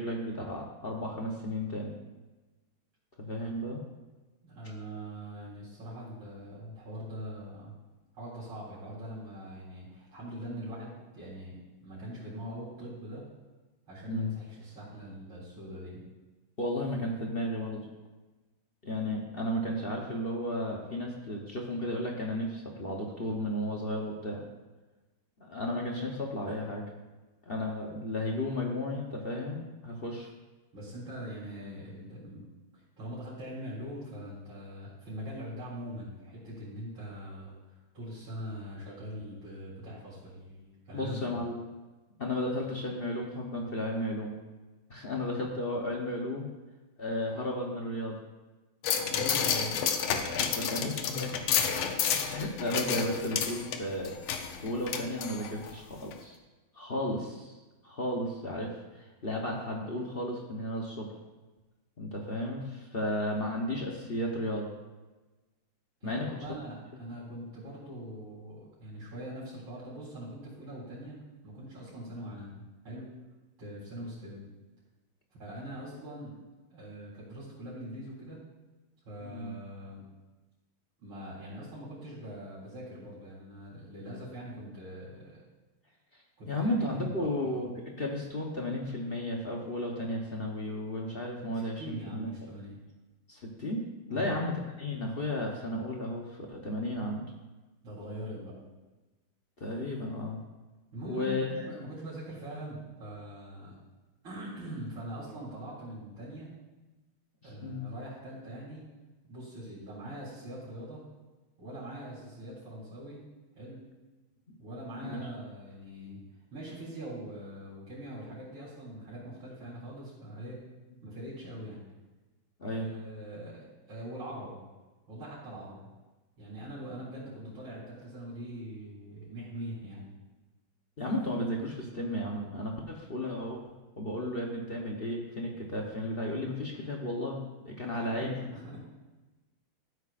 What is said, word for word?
لك بتاع أربع خمس سنين تاني. أنت فاهم بقى؟ انا يعني الصراحه ال- الحوار ده الحوار ده صعب. الحوار ده لما يعني الحمد لله ان الواحد يعني ما كانش في دماغه هو الطب ده، عشان ما مم. يتسحلش السحله السوداء دي. والله ما كان في دماغي برضه. يعني أنا ما كانش عارف اللي هو في ناس تشوفهم كده يقول لك أنا نفسي أطلع دكتور من وهو صغير وبتاع. أنا ما كانش نفسي أطلع أي حاجة. أنا اللي هيجيبه مجموعي أنت فاهم هخش. بس انت يعني ال- طالما دخلت علم علوم فانت في المجال العلمي ده عموما، في حته ان انت طول السنه شغال ب- بتحفظ في الكلام بص يا ده. معلم، أنا ما دخلتش علم علوم حبا في العلم علوم. أنا دخلت علم علوم آه، هربا من الرياضة. أنت فاهم؟ أنا زي ما أنت بتقول في في أولى وتانية أنا ما ذاكرتش خالص خالص خالص، عارف؟ لأبعد حد أقول خالص من هنا للصبح. أنت فاهم؟ فما عنديش أساسيات رياضة مع إني يعني كنت والله شاطر انا فيها. انا كنت برضو يعني شويه نفس الحوار ده. بص انا كنت في اولى وتانية، ما كنتش اصلا ثانوي عام حلو، كنت في ثانوي ستيم. فانا اصلا آه، كانت دراستي كلها بالانجليزي وكده. ف مم. ما يعني اصلا ما كنتش ب- بذاكر برضو. يعني انا للاسف يعني كنت يا كنت عم انتوا يعني عندكوا ب- ك- كابستون ثمانين في المية في في أولى وتانية ثانوي ومش عارف مواد ستين يا عم عشرين في المية. مش ثمانين. ستين؟ لا يا اه، عم تمانين، أخويا في سنة أولى أهو في تمانين عنده. ده اتغيرت بقى. تقريبا اه. المهم انا ما كنتش ما كنتش بذاكر فعلا. ف فانا اصلا طلعت من تانية آه، رايح تالتة يعني. بص يا سيدي، لا معايا اساسيات رياضة، ولا معايا اساسيات فرنساوي حلو، ولا معايا ماشي. يعني ماشي فيزياء و- وكيمياء والحاجات دي اصلا حاجات مختلفة يعني خالص. فايه ما فرقتش قوي يعني. أيوة. آه، آه، والعربي، والله حتى العربي. يعني انا الو... انا بجد كنت طالع التالتة ثانوي دي ميح ميح يعني. يا عم انتوا ما بتذاكروش في ستيم يا عم، أنا أخويا في أولى أهو وبقول له يا ابني بتعمل إيه؟ فين الكتاب؟ فين البتاع؟ يقول لي مفيش كتاب والله. كان على عيني.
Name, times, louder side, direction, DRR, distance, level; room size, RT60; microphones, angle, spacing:
voice 1, 0.0-1.9 3.2-3.8 14.1-14.3 16.6-17.9 18.8-24.4 25.4-26.8 27.4-30.3 40.9-41.6 42.2-44.4 44.9-46.5 47.0-48.2 50.4-51.5 52.2-54.2 54.6-56.4 56.7-57.6 57.8-61.1 62.0-64.7 66.0-66.4 79.2-79.5 86.5-87.7 88.0-92.3 93.3-93.8 94.1-97.2 99.6-100.4 101.0-101.7 107.6-107.9 115.0-115.2 122.6-122.9 131.0-138.4, left 1 dB, 40° left, -1 dB, 0.8 m, -34 dB
voice 2, 4.4-7.7 8.1-13.2 13.9-16.0 26.5-26.6 30.7-41.4 49.1-49.8 66.0-71.2 71.4-73.1 73.6-74.5 75.4-76.4 76.7-78.4 79.0-80.1 81.0-85.4 86.4-87.3 91.5-92.8 94.1-94.4 97.8-98.6 100.9-103.8 104.2-106.5 107.4-108.9 109.2-111.0 111.6-113.2 113.5-113.9 114.6-116.2 116.5-120.6 121.0-121.8 122.8-124.6 125.1-125.9 126.4-130.1 137.9-138.8, equal, 90° right, -12 dB, 4.7 m, -42 dB
sound 1, 48.8-55.7 56.1-56.2, left 7 dB, 90° left, 1.6 m, -30 dB
15.0 x 8.2 x 2.5 m, 1.2 s
omnidirectional pair, 2.3 m